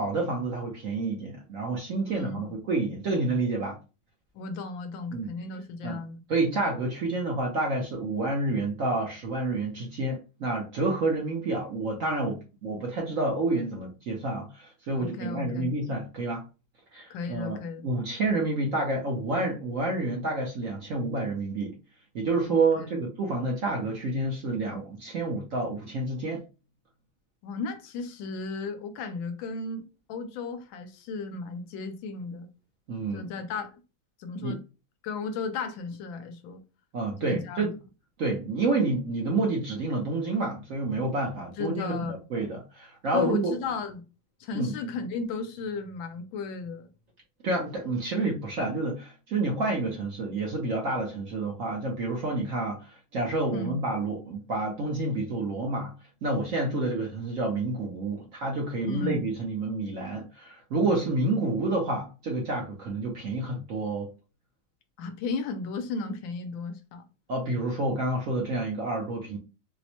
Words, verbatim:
老的房子它会便宜一点，然后新建的房子会贵一点，这个你能理解吧？我懂，我懂，肯定都是这样的。所以价格区间的话，大概是五万日元到十万日元之间。那折合人民币啊，我当然我我不太知道欧元怎么结算啊，所以我就给 OK 按人民 OK，币算，可以吗？可以的，呃，可以的五千人民币大概呃五万五万日元大概是两千五百人民币，也就是说这，OK。个租房的价格区间是两千五到五千之间。哦，那其实我感觉跟欧洲还是蛮接近的，就嗯，在大，怎么说，你跟欧洲的大城市来说，嗯，这个对，这价格。对，因为你你的目的指定了东京嘛，所以没有办法，是东京是比较的，贵的。然后就我知如果道城市嗯肯定都是蛮贵的。对啊，但你其实也不是啊，就是就是你换一个城市，也是比较大的城市的话，就比如说你看啊，假设我们嗯把罗把东京比作罗马，那我现在住的这个城市叫名古屋，它就可以类嗯比成你们米兰。如果是名古屋的话，这个价格可能就便宜很多哦。啊，便宜很多是能便宜多少？呃，比如说我刚刚说的这样一个二十多平。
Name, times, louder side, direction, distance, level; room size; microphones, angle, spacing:
voice 1, 0.0-3.8 5.1-5.3 5.8-6.0 6.3-16.4 16.9-21.7 22.1-26.4 32.9-33.2 34.4-34.5 36.9-37.7 38.2-43.5 44.5-44.7 47.4-55.9 56.2-64.1 67.3-69.4, right 2 dB, 65° right, 0.7 m, -29 dB
voice 2, 2.0-2.4 4.3-6.2 15.0-15.7 17.1-17.9 22.5-22.6 22.9-23.0 27.4-32.5 33.1-33.8 34.2-34.6 35.0-36.6 37.2-37.7 41.6-42.2 43.1-44.0 44.4-46.9 53.5-53.8 58.8-59.2 65.0-67.1, left 4 dB, 75° left, 1.3 m, -34 dB
4.4 x 2.1 x 2.8 m
omnidirectional pair, 2.3 m